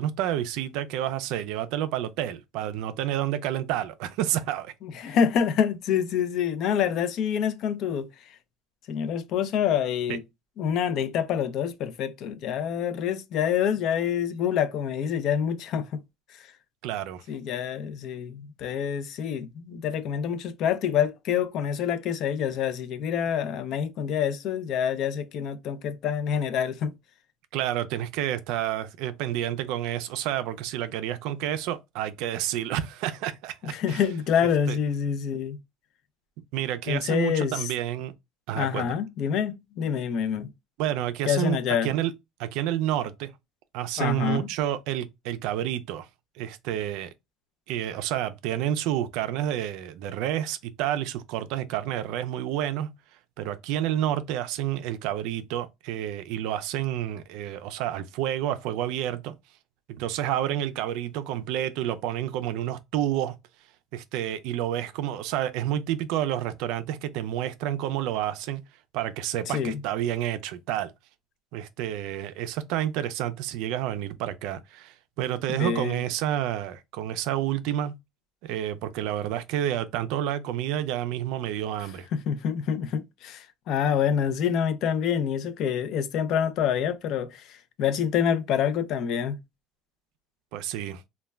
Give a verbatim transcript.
no estás de visita, ¿qué vas a hacer? Llévatelo para el hotel, para no tener dónde calentarlo, ¿sabes? Sí, sí, sí. No, la verdad, si vienes con tu señora esposa y Sí, una bandeita para los dos, perfecto. Ya, res- ya de dos, ya es gula, como dice, ya es mucho. claro. Sí, ya, sí. Entonces, sí, te recomiendo muchos platos. Igual quedo con eso de la quesadilla. O sea, si llego a ir a, a México un día de estos, ya, ya sé que no tengo que estar en general. Claro, tienes que estar eh, pendiente con eso, o sea, porque si la querías con queso, hay que decirlo. Claro, Este, sí, sí, sí. mira, aquí hacen mucho Entonces, también. Ajá, cuéntame. ajá, dime, dime, dime, dime. Bueno, aquí ¿Qué hacen hacen, aquí en allá? el, aquí en el norte hacen Ajá, mucho el, el cabrito. Este, y, o sea, tienen sus carnes de, de res y tal, y sus cortes de carne de res muy buenos. Pero aquí en el norte hacen el cabrito eh, y lo hacen, eh, o sea, al fuego, al fuego abierto. Entonces abren el cabrito completo y lo ponen como en unos tubos. Este, y lo ves como, o sea, es muy típico de los restaurantes que te muestran cómo lo hacen para que sepas que sí. está bien hecho y tal. Este, eso está interesante si llegas a venir para acá. Pero te dejo con Ve, esa, con esa última, eh, porque la verdad es que de tanto hablar de comida ya mismo me dio hambre. Ah, bueno, sí, no, a mí también. Y eso que es temprano todavía, pero ver si te me prepara algo también. Pues sí.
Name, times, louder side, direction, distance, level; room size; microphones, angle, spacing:
voice 1, 0.0-4.7 10.1-10.2 16.8-17.2 27.5-34.0 34.4-34.8 36.5-38.1 38.5-38.9 40.8-42.1 42.4-43.3 43.7-46.1 46.4-47.1 47.7-52.9 53.4-59.3 59.9-63.4 63.9-68.6 68.9-70.9 71.5-77.9 78.4-82.1 90.5-91.0, right 11 dB, 80° right, 0.3 m, -29 dB
voice 2, 4.8-8.1 8.9-10.2 10.6-16.0 17.3-26.9 33.6-35.6 36.9-37.7 38.6-40.5 41.2-41.9 44.0-44.5 69.5-69.8 75.5-76.0 82.1-89.4, left 8 dB, 55° left, 0.3 m, -27 dB
2.2 x 2.1 x 3.3 m
cardioid pair, 145°, 0 cm